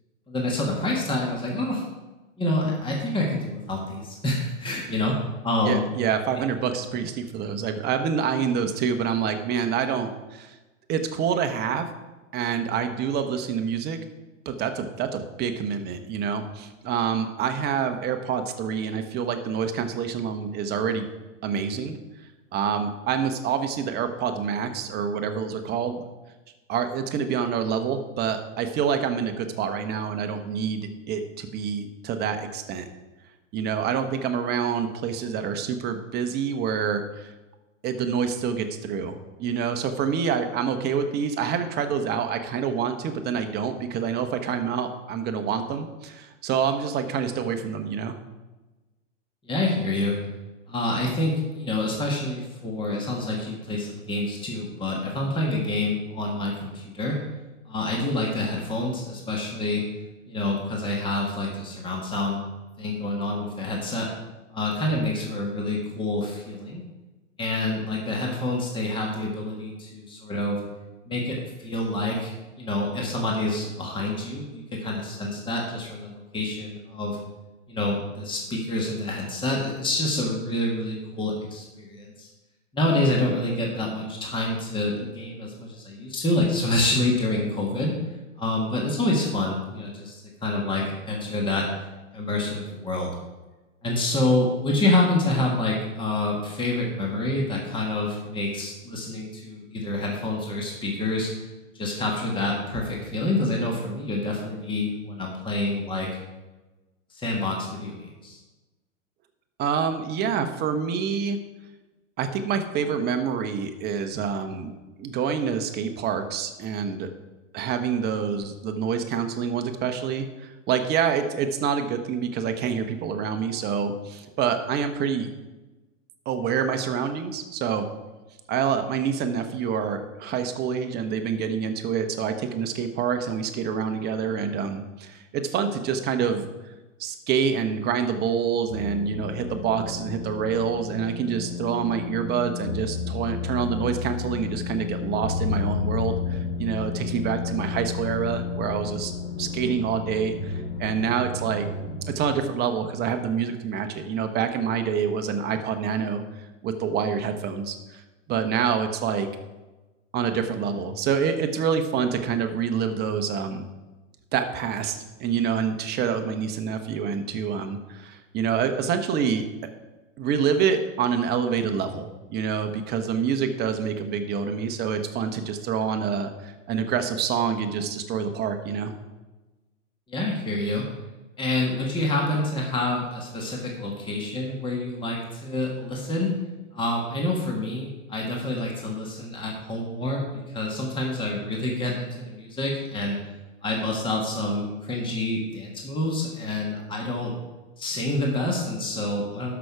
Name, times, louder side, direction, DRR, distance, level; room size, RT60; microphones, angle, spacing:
voice 1, 0.3-1.9 2.4-5.2 5.4-5.8 49.5-50.2 50.7-57.2 57.7-59.8 60.3-62.4 62.8-64.1 64.5-66.8 67.4-70.6 71.1-77.2 77.7-82.3 82.7-87.9 88.4-90.1 90.4-91.7 92.1-93.1 93.8-101.3 101.7-106.1 107.1-108.4 180.1-180.9 181.4-186.3 186.7-193.2 193.6-197.3 197.8-199.5, left 2 dB, 15° left, 0 dB, 1.8 m, -27 dB
voice 2, 5.6-10.5 10.9-11.9 12.3-14.0 14.4-21.1 21.4-22.0 22.5-26.0 26.7-32.9 33.5-37.3 37.8-48.2 109.6-111.4 112.2-114.7 115.0-117.1 117.5-125.3 126.3-127.9 128.5-136.5 137.0-149.1 149.4-151.7 152.1-156.2 156.6-158.0 158.3-159.3 160.1-163.6 164.3-169.4 170.2-178.9, right 7 dB, 25° right, 7 dB, 1.0 m, -27 dB
sound 1, 138.7-152.3, left 5 dB, 75° left, 1.4 m, -31 dB
12.5 x 6.0 x 4.8 m, 1.1 s
hypercardioid pair, 110°, 39 cm